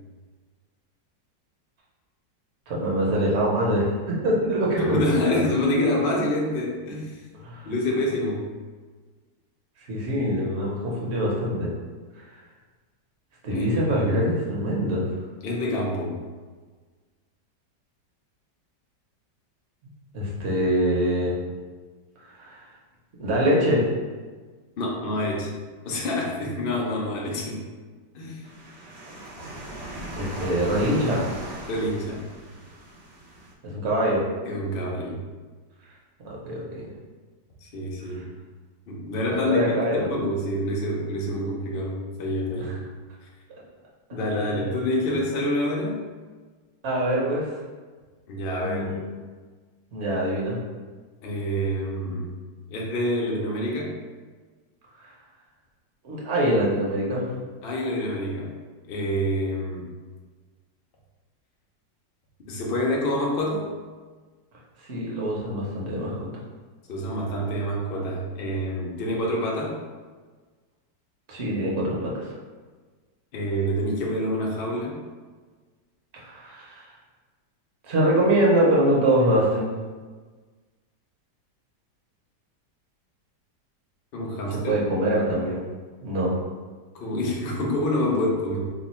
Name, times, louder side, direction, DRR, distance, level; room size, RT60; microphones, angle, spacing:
voice 1, 2.7-5.4 7.4-7.7 9.9-11.7 13.4-15.0 20.1-21.4 22.4-22.6 23.2-23.8 30.2-31.2 33.7-34.2 36.2-36.9 39.3-40.1 44.5-44.7 46.8-47.5 48.6-49.0 49.9-50.6 56.0-57.2 64.9-66.3 71.3-72.3 76.1-76.8 77.9-79.7 84.7-85.6 86.0-86.3, right 1 dB, 50° right, -4 dB, 0.9 m, -24 dB
voice 2, 4.8-7.2 7.6-8.4 13.5-14.1 15.4-16.2 24.8-25.5 25.8-27.7 28.1-28.4 31.6-32.2 34.4-35.2 37.6-38.2 38.9-42.8 44.1-46.0 48.3-48.9 51.2-52.3 52.7-54.0 57.6-58.5 58.9-59.8 62.5-63.7 66.9-69.7 73.3-75.0 84.1-84.7 86.9-88.6, left 1 dB, 85° left, -2 dB, 0.5 m, -27 dB
sound 1, 28.4-33.5, right 1 dB, 75° right, 0.5 m, -38 dB
3.0 x 2.2 x 4.1 m, 1.4 s
omnidirectional pair, 1.8 m